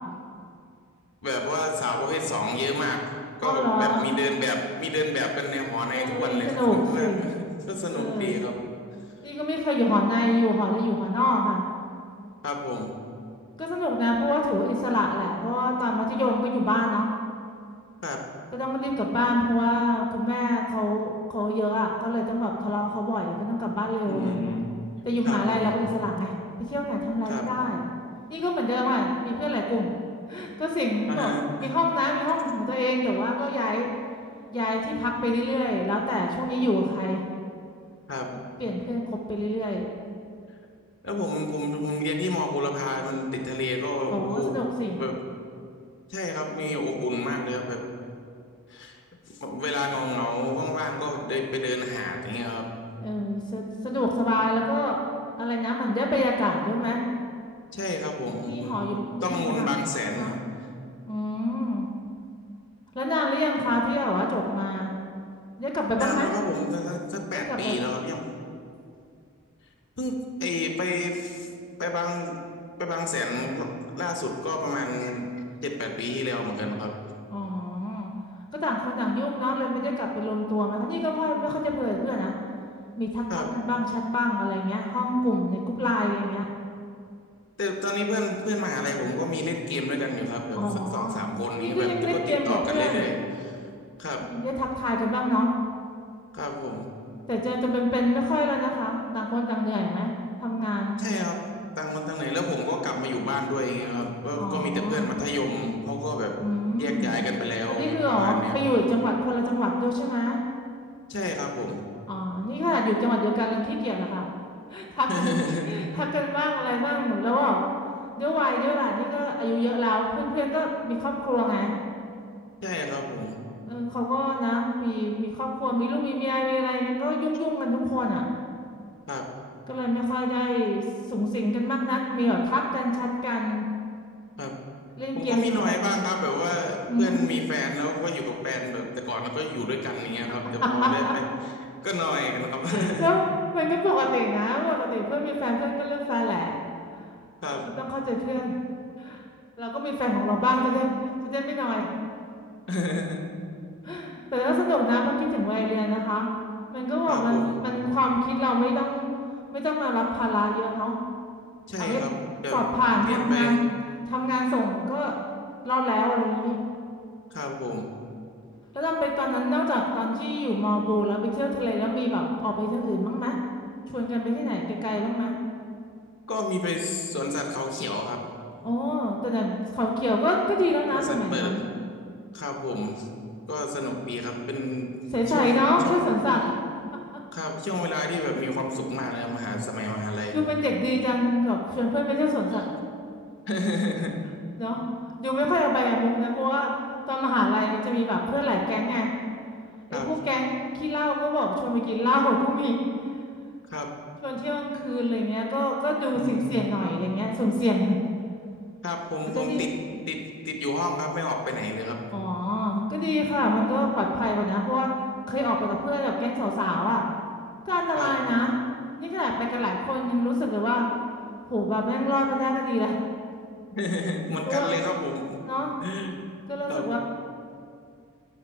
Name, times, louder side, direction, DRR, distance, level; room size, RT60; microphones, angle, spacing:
voice 1, 1.2-3.0 3.4-8.6 12.4-13.0 18.0-18.2 24.1-24.7 25.2-25.7 27.3-27.5 31.1-31.7 38.1-38.3 41.0-44.6 45.0-45.1 46.1-47.8 48.7-49.0 49.3-52.7 54.3-54.4 57.7-60.4 66.0-68.2 70.0-71.5 71.8-72.4 72.8-73.7 74.0-75.3 75.6-76.9 83.3-83.5 87.6-90.6 90.9-93.6 94.0-94.3 96.3-96.9 101.0-101.5 101.8-106.4 106.8-108.6 111.1-111.9 115.1-116.0 122.6-123.4 129.1-129.3 134.4-134.6 135.1-141.2 141.8-143.1 147.4-147.7 152.7-153.3 157.1-157.6 161.7-162.1 162.4-162.6 163.0-163.6 167.3-167.9 176.3-178.2 180.9-181.6 182.3-183.1 183.5-185.0 185.3-186.1 187.3-190.3 193.5-194.1 199.9-200.1 203.7-203.9 206.1-206.7 208.8-209.7 210.1-212.0 218.0-218.1 223.7-225.4 225.8-226.2 226.7-226.9, left 2 dB, 55° left, 3 dB, 0.9 m, -29 dB
voice 2, 3.4-4.1 5.9-7.3 7.9-8.4 9.2-11.6 13.6-17.1 18.5-24.6 25.1-26.3 26.7-27.8 28.3-29.9 30.3-31.3 31.6-33.9 34.5-37.2 38.6-39.9 44.1-45.0 53.0-55.0 55.4-57.0 58.5-59.7 60.1-60.4 61.1-61.9 63.0-64.9 65.6-66.3 67.5-67.8 77.3-78.1 78.6-82.3 83.0-86.5 90.6-91.2 91.6-93.1 94.2-95.5 97.3-100.1 100.4-101.0 104.4-105.1 106.4-107.1 107.7-110.4 112.1-114.3 114.7-115.3 115.7-117.6 118.2-121.7 123.7-128.2 129.7-130.8 131.1-133.7 135.0-136.0 136.9-137.2 140.6-141.2 142.7-143.3 143.5-146.6 147.5-148.5 149.0-149.2 149.6-150.9 151.2-151.9 153.8-156.3 156.7-159.1 159.5-161.0 161.8-162.0 162.5-163.6 164.1-165.2 165.6-166.6 168.7-173.4 173.9-175.3 178.6-181.7 185.1-186.5 190.3-192.7 194.6-194.8 195.2-196.7 197.1-199.1 199.9-202.8 204.2-208.0 209.4-209.7 212.1-214.9 215.3-217.1 217.7-218.5 219.0-220.9 221.5-223.0 224.5-224.7 225.5-225.7 226.5-227.0, left 1 dB, 20° left, 1 dB, 0.6 m, -26 dB
11.5 x 5.2 x 5.2 m, 2.3 s
head